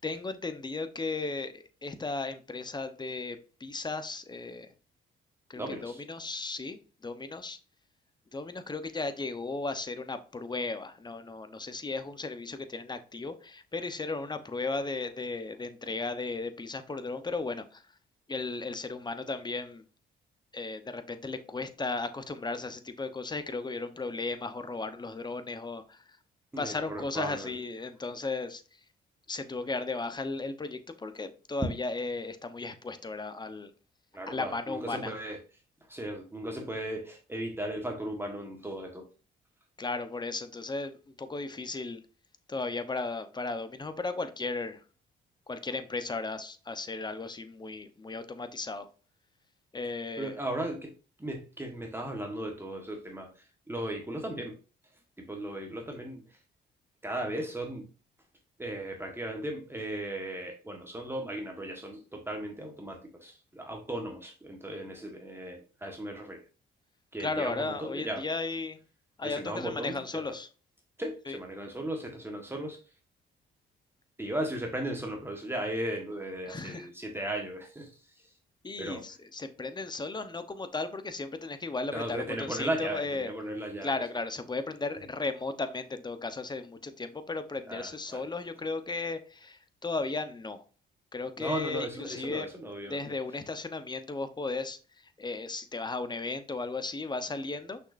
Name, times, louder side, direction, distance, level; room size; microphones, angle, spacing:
voice 1, 0.0-4.7 5.5-7.6 8.3-17.8 18.3-19.8 20.5-26.0 26.6-28.6 29.3-33.7 34.3-35.1 39.8-42.0 42.5-44.8 45.5-48.9 49.7-50.4 67.2-68.8 69.2-70.5 71.3-71.4 76.5-76.9 78.6-83.3 83.8-90.6 91.1-92.5 92.9-97.8, left 3 dB, 20° left, 0.9 m, -35 dB
voice 2, 5.5-6.0 26.5-27.5 34.1-35.4 35.9-39.1 50.2-50.9 51.2-54.5 55.2-56.4 57.0-57.9 58.6-66.4 67.1-68.2 69.2-70.2 71.0-72.8 74.2-78.3 78.8-79.0 81.9-84.0 87.7-88.2 91.4-93.0, right 1 dB, 10° right, 1.4 m, -36 dB
6.4 x 5.9 x 2.6 m
cardioid pair, 90°, 20 cm